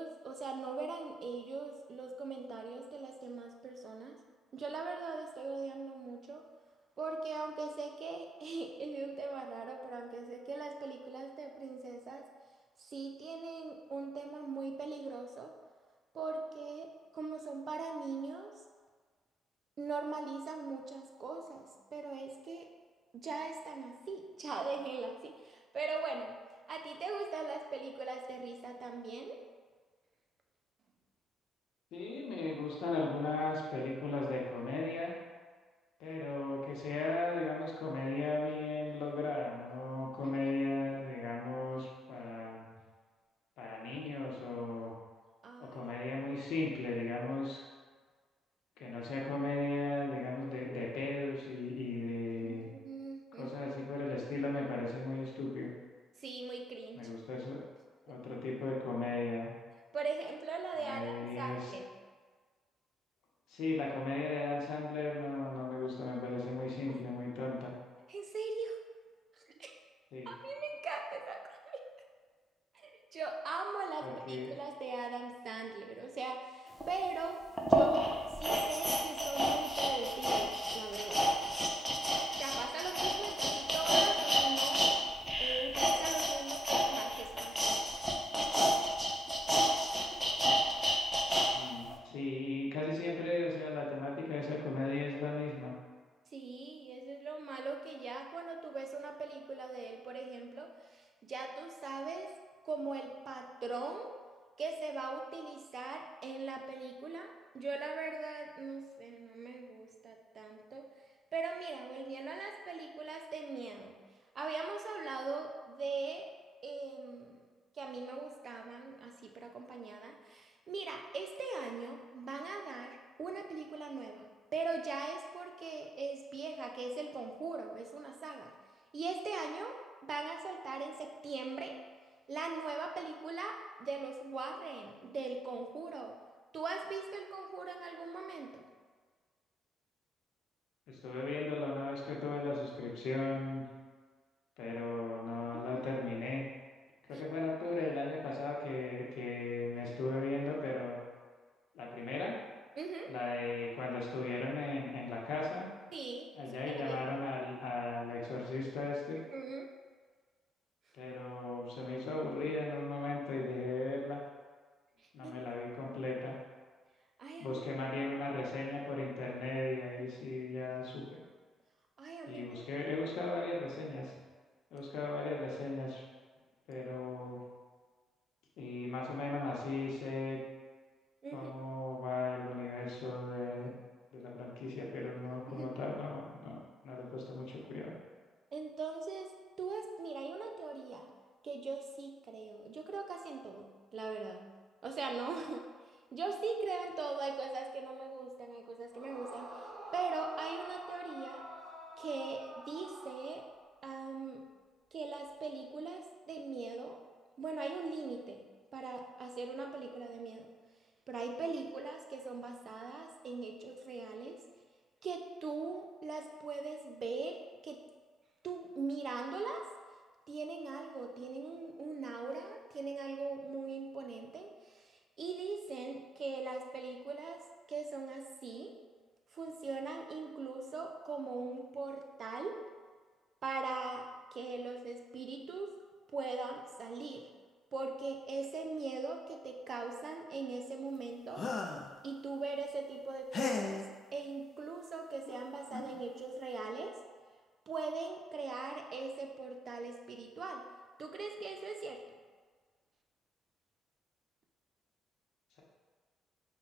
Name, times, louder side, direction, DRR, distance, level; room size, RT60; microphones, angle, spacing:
voice 1, 0.0-4.2 4.5-6.4 7.0-12.2 12.8-15.5 16.1-18.5 19.8-22.7 23.1-26.3 26.7-29.4 40.2-40.4 45.4-45.9 52.4-53.7 56.2-57.1 59.9-61.9 68.1-68.8 69.5-69.7 70.3-71.8 72.7-81.2 82.3-84.9 85.4-87.8 96.3-102.3 102.6-104.1 104.6-110.8 111.3-114.0 114.3-116.3 116.6-117.4 117.7-128.5 128.9-131.8 132.3-136.1 136.5-138.6 145.6-145.8 147.1-147.2 152.8-153.1 155.9-157.0 159.3-159.7 165.2-165.3 167.2-167.6 172.0-172.7 181.2-181.5 185.5-185.7 188.5-189.3 189.6-191.1 191.4-194.5 194.8-195.6 196.1-201.4 202.0-203.4 203.8-204.4 204.9-207.0 207.4-208.4 208.7-210.5 211.1-214.4 215.0-217.8 218.4-219.6 220.3-228.7 229.3-232.6 233.4-235.7 236.1-237.3 237.7-241.4 242.0-243.8 244.1-246.9 247.7-250.6 251.0-252.2, right 4 dB, 50° right, 3 dB, 0.6 m, -41 dB
voice 2, 31.9-35.1 36.0-42.7 43.6-44.9 45.6-47.6 48.8-52.7 53.4-55.7 57.0-57.6 58.1-59.5 60.8-61.7 63.5-67.7 70.1-70.3 74.0-74.5 91.5-95.7 140.9-143.6 144.6-146.4 147.0-151.0 151.7-152.3 153.1-155.7 156.3-159.2 160.9-164.2 165.1-166.4 167.4-171.2 172.3-174.1 174.7-176.0 176.7-177.4 178.6-180.4 181.3-183.7 184.1-186.6 186.8-188.0, left 2 dB, 85° left, -1 dB, 0.8 m, -37 dB
sound 1, 76.8-76.9 77.6-84.9 85.2-91.5 91.9-92.0, equal, ahead, 0.7 m, -30 dB
Yell / Screaming, 198.9-203.8, right 1 dB, 30° right, 0.9 m, -48 dB
sound 2, 241.3-241.9 243.3-243.9 245.3-245.4 245.7-246.0, left 4 dB, 50° left, 0.5 m, -36 dB
5.6 x 2.2 x 3.9 m, 1.5 s
cardioid pair, 90°, 0 cm